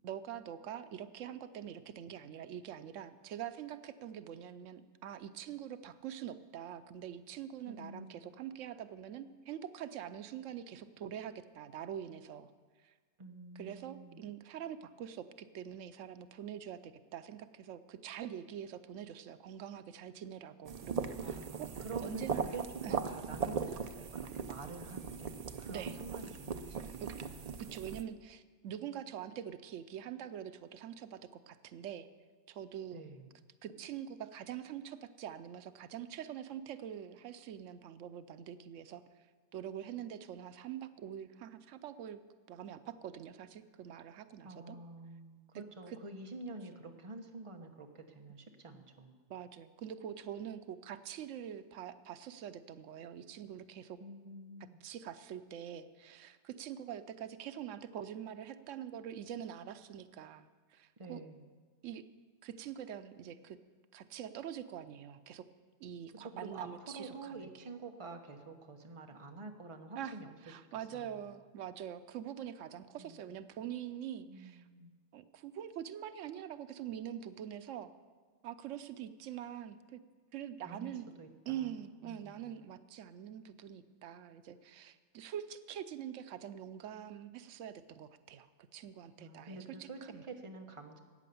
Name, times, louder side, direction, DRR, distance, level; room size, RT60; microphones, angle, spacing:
voice 1, 0.0-12.5 12.8-12.9 13.5-21.7 22.0-22.6 22.8-23.0 25.7-26.0 27.0-27.1 27.6-32.1 32.5-33.0 33.6-39.0 39.5-42.2 42.5-44.8 45.5-46.0 48.7-48.8 49.3-54.0 54.8-61.2 61.8-62.0 62.4-63.6 63.9-65.5 65.8-67.7 70.0-70.2 70.4-74.6 75.1-77.9 78.4-80.0 80.3-81.1 81.5-88.5 88.7-90.2, right 10 dB, 90° right, 12 dB, 1.0 m, -45 dB
voice 2, 7.7-8.2 13.2-14.2 21.2-25.3 25.6-27.5 32.9-33.3 44.4-49.2 54.0-54.8 61.0-61.4 66.2-70.3 70.9-71.2 73.0-73.2 74.3-74.9 80.6-81.7 82.0-82.6 89.2-90.0 90.3-91.0, right 3 dB, 25° right, 4 dB, 1.0 m, -48 dB
sound 1, 20.7-28.0, right 6 dB, 45° right, 0.5 m, -39 dB
13.5 x 9.2 x 6.9 m, 1.5 s
omnidirectional pair, 1.2 m